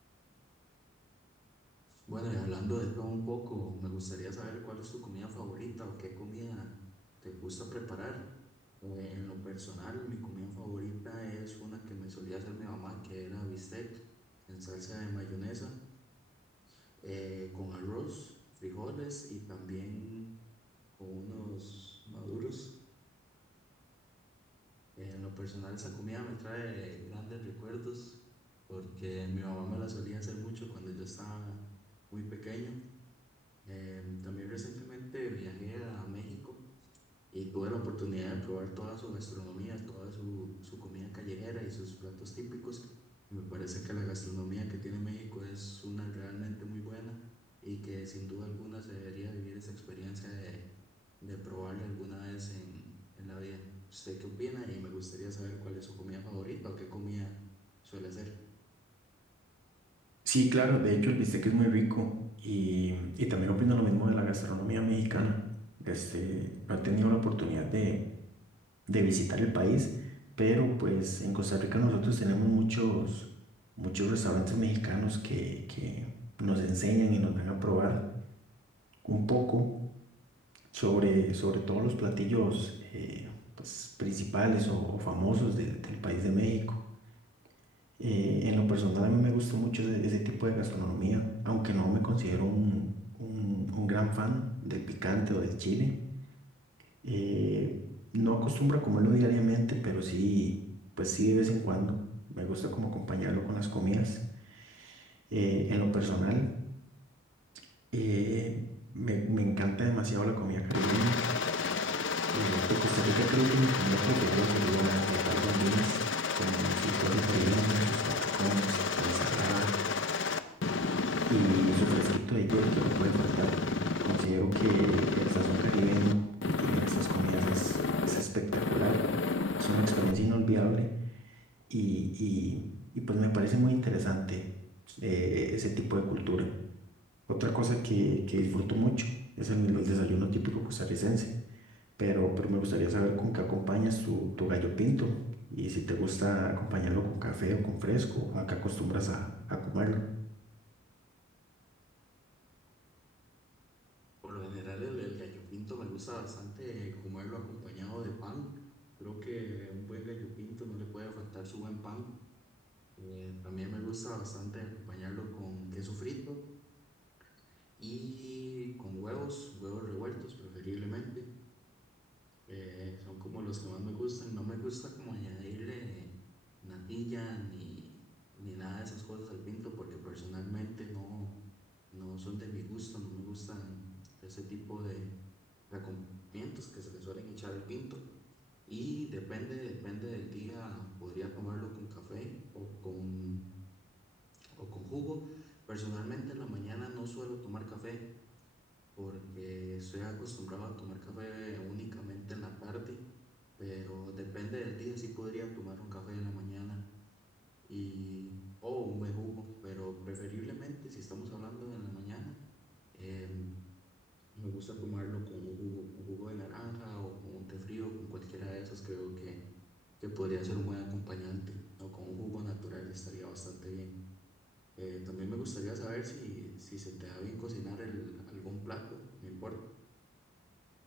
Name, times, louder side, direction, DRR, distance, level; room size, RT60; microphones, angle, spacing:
voice 1, 2.1-6.7 7.2-8.2 8.8-13.8 14.5-15.7 16.7-18.3 18.6-20.2 21.0-22.7 25.0-28.1 28.7-31.6 32.1-32.8 33.6-36.6 37.3-42.8 43.3-47.1 47.6-50.6 51.2-52.9 53.2-53.6 53.9-57.3 57.8-58.3 154.2-158.5 159.0-162.1 163.0-166.4 167.2-167.3 167.8-171.3 172.5-176.1 176.6-177.9 178.3-181.3 181.9-185.1 185.7-186.0 186.3-188.0 188.6-193.5 194.5-198.0 199.0-203.0 203.6-206.8 207.7-208.3 208.6-212.3 212.9-213.5 214.3-219.4 220.0-223.9 224.8-229.6, right 1 dB, ahead, -3 dB, 4.1 m, -43 dB
voice 2, 60.3-62.1 62.4-65.3 65.9-68.0 68.9-69.9 70.4-73.2 73.8-76.1 76.4-78.0 79.0-79.7 80.7-83.3 83.6-86.8 88.0-92.9 93.2-95.9 97.0-97.7 98.1-100.5 101.0-102.0 102.4-104.2 104.5-105.0 105.3-106.5 107.9-108.7 108.9-111.2 112.3-116.0 116.4-119.7 121.3-123.5 124.0-127.8 128.0-129.0 129.6-130.9 131.7-132.6 132.9-134.4 134.9-136.5 137.3-139.1 139.4-141.3 142.0-145.1 145.5-150.0, right 1 dB, 75° right, 2 dB, 2.1 m, -30 dB
Aircraft, 110.7-122.2 122.5-124.3 124.5-126.1 126.4-128.2 128.5-130.1, left 4 dB, 65° left, 0.8 m, -31 dB
21.0 x 14.0 x 3.5 m, 0.78 s
head